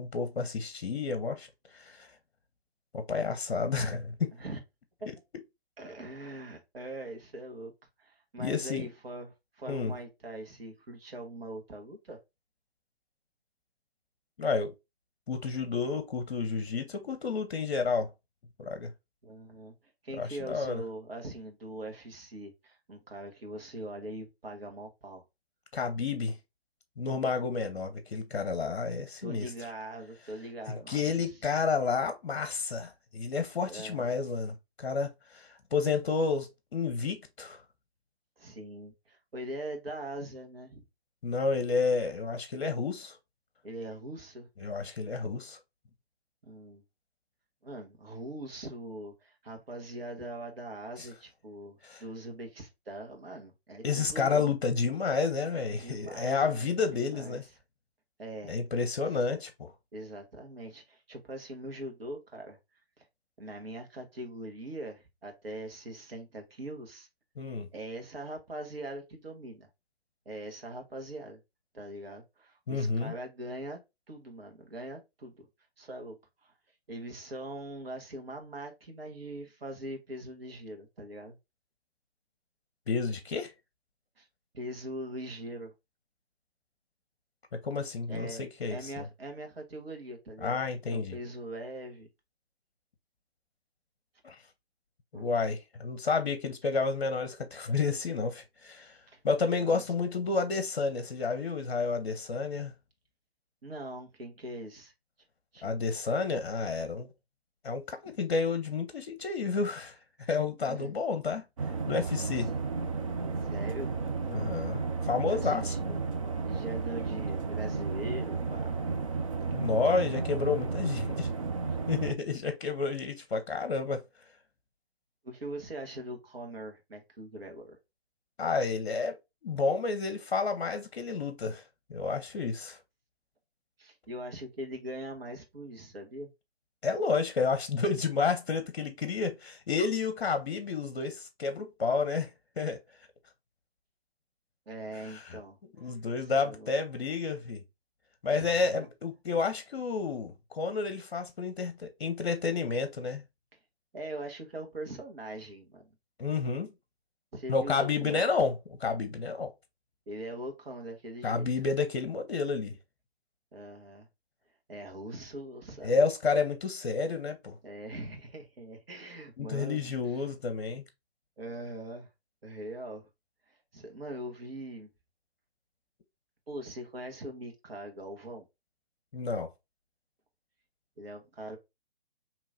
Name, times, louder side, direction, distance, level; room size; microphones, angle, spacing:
voice 1, 0.0-1.5 1.7-2.1 2.9-4.3 8.4-8.9 9.7-9.9 14.4-14.7 15.3-18.1 18.6-18.9 20.2-20.8 25.7-26.3 27.0-29.5 30.9-37.6 41.2-43.2 44.6-45.6 51.0-51.1 51.8-52.0 53.8-57.4 58.5-59.7 67.4-67.7 72.7-73.1 82.9-83.5 87.5-89.0 90.4-91.2 94.2-94.4 95.1-102.7 105.6-107.1 107.6-111.4 111.9-112.5 114.3-115.7 119.5-121.3 121.9-124.0 128.4-129.2 129.4-131.6 131.9-132.8 136.8-142.3 142.6-142.8 145.0-145.4 145.8-147.6 148.2-153.2 156.2-156.7 157.5-158.5 158.8-159.5 161.2-162.7 165.8-167.6 169.4-170.8 179.1-179.5, left 4 dB, 55° left, 0.7 m, -30 dB
voice 2, 5.8-7.7 8.0-12.2 19.2-19.7 20.0-25.2 29.2-31.3 33.7-34.2 38.4-40.8 43.6-44.5 46.4-46.8 47.6-54.5 55.7-56.6 56.9-57.4 58.2-58.6 59.1-59.3 59.9-62.6 63.0-63.1 63.4-67.1 67.7-69.7 70.2-71.4 71.7-73.8 74.1-75.5 75.8-76.1 76.4-76.5 76.9-81.4 84.2-84.3 84.5-85.7 88.1-90.6 90.9-92.1 95.1-95.3 99.1-99.2 99.5-99.8 103.6-104.9 105.5-105.7 110.7-111.0 112.3-112.5 113.5-113.9 115.3-115.8 116.4-118.7 125.2-127.8 133.8-136.3 144.7-145.6 146.2-146.7 148.3-148.9 153.9-155.9 157.3-158.2 160.1-161.5 163.5-164.1 164.7-166.0 167.6-169.9 171.4-172.1 172.4-173.1 173.7-174.9 176.5-178.4 181.0-181.6, right 1 dB, 65° right, 1.4 m, -42 dB
sound 1, 111.6-122.1, right 4 dB, 35° right, 0.4 m, -33 dB
4.6 x 3.0 x 2.5 m
figure-of-eight pair, 140°, 31 cm